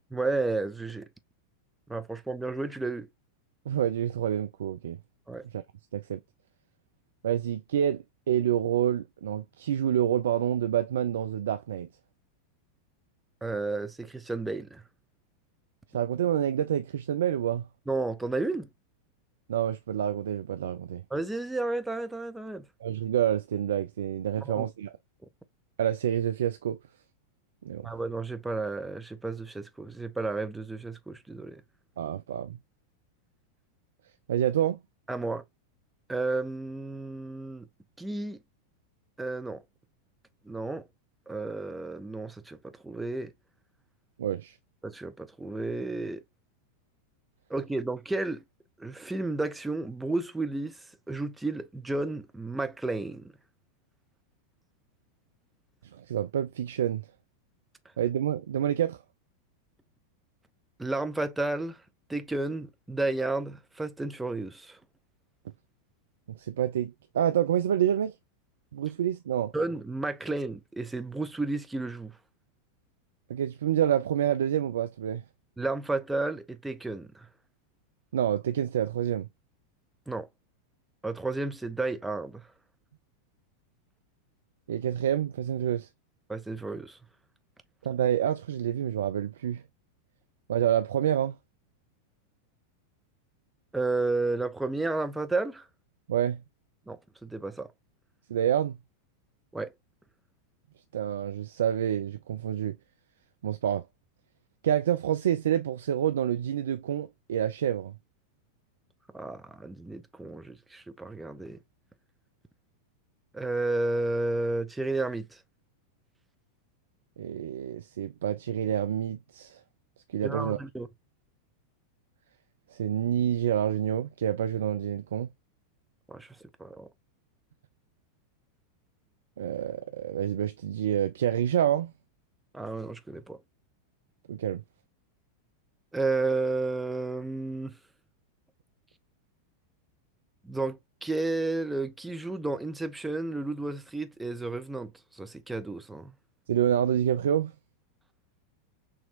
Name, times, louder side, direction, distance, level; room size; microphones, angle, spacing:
voice 1, 0.1-1.0 1.9-3.1 5.3-5.4 13.4-14.8 17.9-18.7 21.1-22.7 24.4-24.6 27.8-31.6 35.1-35.4 36.1-37.7 38.0-38.4 39.2-39.6 40.5-40.8 41.3-43.3 44.8-46.2 47.5-48.4 48.8-53.3 60.8-61.8 62.1-64.8 69.5-72.1 75.6-77.3 80.1-80.3 81.0-82.4 86.3-87.0 93.7-95.7 96.9-97.7 99.5-99.7 109.1-111.6 113.3-115.4 120.2-120.9 126.1-126.9 132.5-133.4 135.9-137.8 140.4-146.1, right 2 dB, 5° right, 0.6 m, -32 dB
voice 2, 3.7-5.0 5.5-5.6 5.9-6.2 7.2-11.9 15.9-17.7 19.5-21.0 22.8-24.9 25.8-26.8 27.6-27.9 32.0-32.6 34.3-34.8 44.2-44.6 55.9-57.0 58.0-59.0 66.3-68.1 68.7-69.5 73.3-75.2 78.1-79.3 84.7-85.9 87.8-89.6 90.5-91.3 96.1-96.4 98.3-98.8 100.9-102.8 103.4-103.8 104.6-107.9 117.2-119.6 120.1-120.6 122.7-125.3 129.4-131.9 134.3-134.6 146.5-147.5, right 10 dB, 60° right, 0.4 m, -28 dB
6.3 x 2.9 x 2.5 m
figure-of-eight pair, 90°, 0 cm